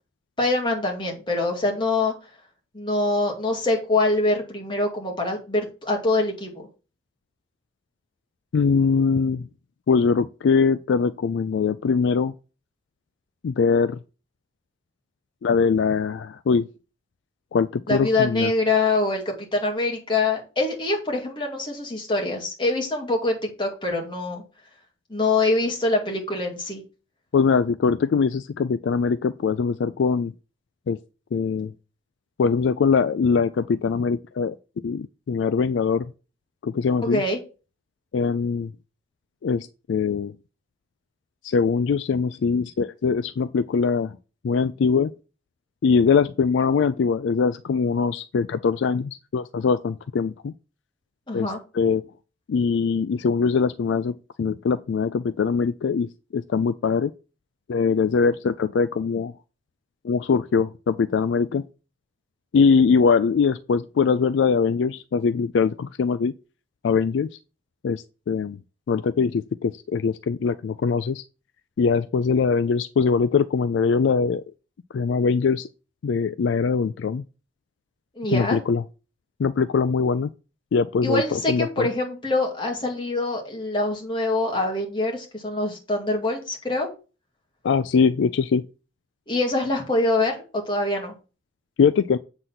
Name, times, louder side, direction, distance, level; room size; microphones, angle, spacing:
voice 1, 0.4-2.1 2.7-6.7 17.9-24.4 25.1-26.8 37.0-37.4 51.3-51.6 78.2-78.6 81.0-86.9 89.3-91.1, left 2 dB, 25° left, 2.2 m, -24 dB
voice 2, 8.5-9.5 9.9-12.3 13.4-14.0 15.4-16.7 17.5-18.5 27.3-30.3 30.9-31.0 31.3-31.7 32.4-34.5 34.8-36.1 36.6-37.2 38.1-38.7 39.4-40.3 41.4-44.1 44.4-45.1 45.8-50.5 51.3-52.0 52.5-57.1 57.7-59.3 60.0-61.6 62.5-66.3 66.8-67.3 67.8-68.6 68.9-71.2 71.8-74.4 74.9-75.7 76.0-77.2 78.3-78.8 79.4-80.3 80.7-81.9 87.6-88.6 91.8-92.2, left 5 dB, 70° left, 0.3 m, -22 dB
7.8 x 4.0 x 5.8 m
head